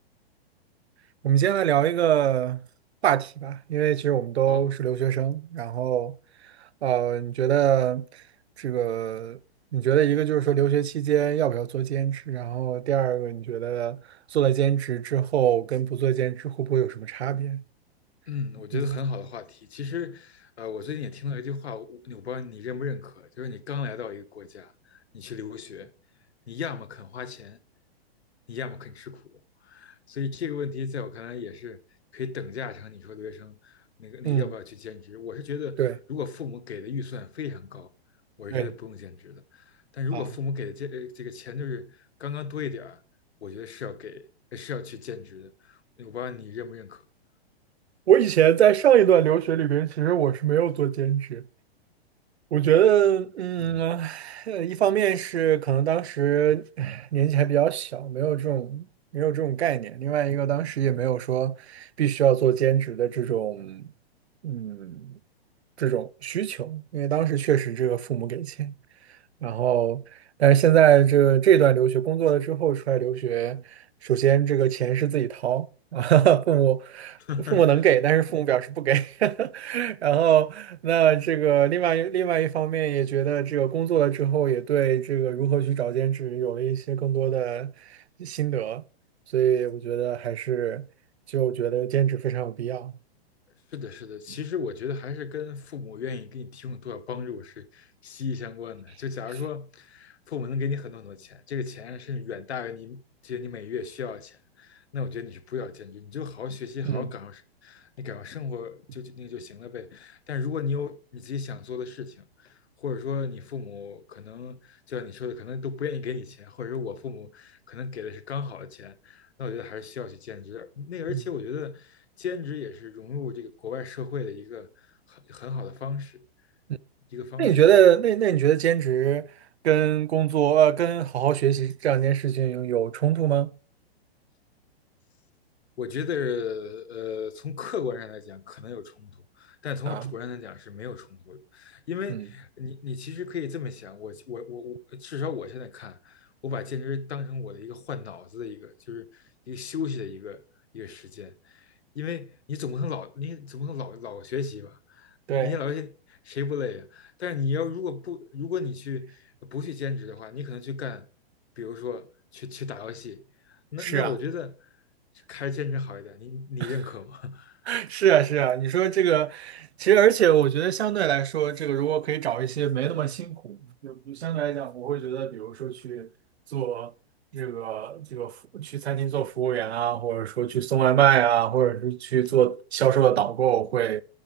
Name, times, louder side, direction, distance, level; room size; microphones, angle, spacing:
voice 1, 1.2-2.6 3.0-6.2 6.8-8.1 8.6-9.4 9.7-14.0 14.3-17.6 18.7-19.0 34.2-34.5 35.8-35.9 38.5-38.7 40.1-40.2 48.1-51.4 52.5-58.9 59.1-63.8 64.4-65.1 65.8-68.7 69.4-70.0 70.4-73.6 74.0-77.2 77.5-87.7 88.2-88.8 89.3-90.9 91.3-92.9 106.9-107.1 121.1-121.2 127.4-129.3 129.6-133.5 139.9-140.0 142.1-142.2 155.3-155.5 163.8-164.1 166.6-166.7 167.7-173.6 173.8-176.1 176.5-176.9 177.3-184.0, right 10 dB, 90° right, 0.6 m, -23 dB
voice 2, 18.3-25.9 26.5-27.6 28.5-31.8 32.1-35.8 36.1-37.9 38.4-43.0 43.4-47.0 53.6-53.8 77.2-77.6 93.7-124.7 125.1-126.2 127.1-127.6 135.8-150.4 150.7-151.7 151.9-161.1 161.6-162.1 162.3-164.7 165.3-167.6, left 6 dB, 90° left, 1.0 m, -35 dB
9.1 x 7.2 x 5.0 m
hypercardioid pair, 130°, 31 cm